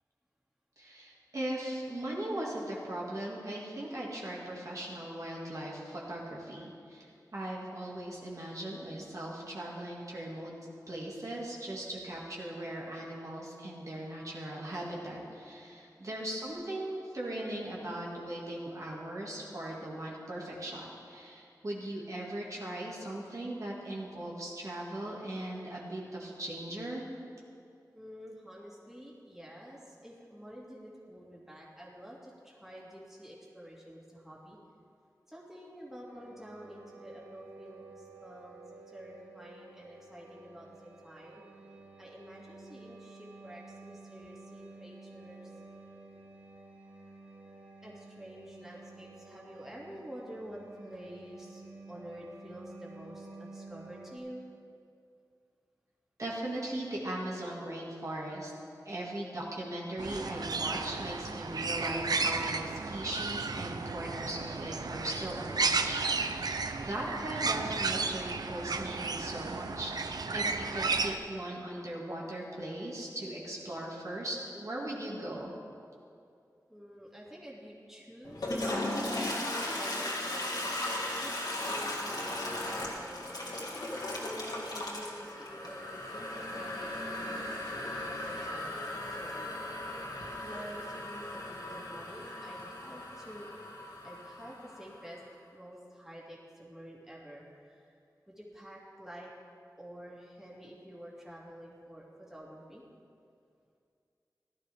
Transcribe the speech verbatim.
If money wasn't the problem, I think I'd try professional wildlife photography. I've always imagined myself traveling to remote places just to capture rare animals in their natural habitat. There's something thrilling about waiting hours for the one perfect shot. Would you ever try something that involves travel and a bit of danger? Mm, honestly, yes. If money didn't hold me back, I'd love to try deep sea exploration as a hobby. Something about going down into the unknown feels both terrifying and exciting about the same time. I imagine seeing shipwrecks, mysterious sea creatures, and strange landscapes. Have you ever wondered what place on earth feels the most undiscovered to you? Definitely the Amazon rainforest. Every documentary I watch makes me realize how many species and corners of it are still untouched. That kind of mystery pulls me in so much. If you could pick one underwater place to explore first, where would you go? Hmm, I think I'd be choose the Pacific. Every time I see pictures of marine life, it makes me think of the secrets behind the vast oceans. Plus, with unlimited money, I'd have to I'd have the safest, most high-tech submarine ever. Would you pack light or heavy if you were traveling for photography?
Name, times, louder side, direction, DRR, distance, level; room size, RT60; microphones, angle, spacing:
voice 1, 0.8-10.5 10.9-27.0 56.2-58.5 58.9-75.5, right 1 dB, 50° right, -4 dB, 2.1 m, -39 dB
voice 2, 27.9-34.6 35.3-38.6 38.9-41.4 42.0-45.5 47.8-51.6 51.9-54.4 76.7-80.8 81.2-83.7 84.2-89.6 90.4-93.5 94.0-95.2 95.5-97.8 98.3-99.3 99.8-102.8, equal, 5° right, -5 dB, 2.4 m, -48 dB
sound 1, 36.1-54.2, right 3 dB, 25° right, 2.1 m, -52 dB
sound 2, 60.0-71.2, right 4 dB, 70° right, 0.6 m, -33 dB
Toilet flush, 78.2-95.0, left 1 dB, 70° left, 2.0 m, -37 dB
16.0 x 12.0 x 3.5 m, 2.4 s
wide cardioid pair, 70°, 7 cm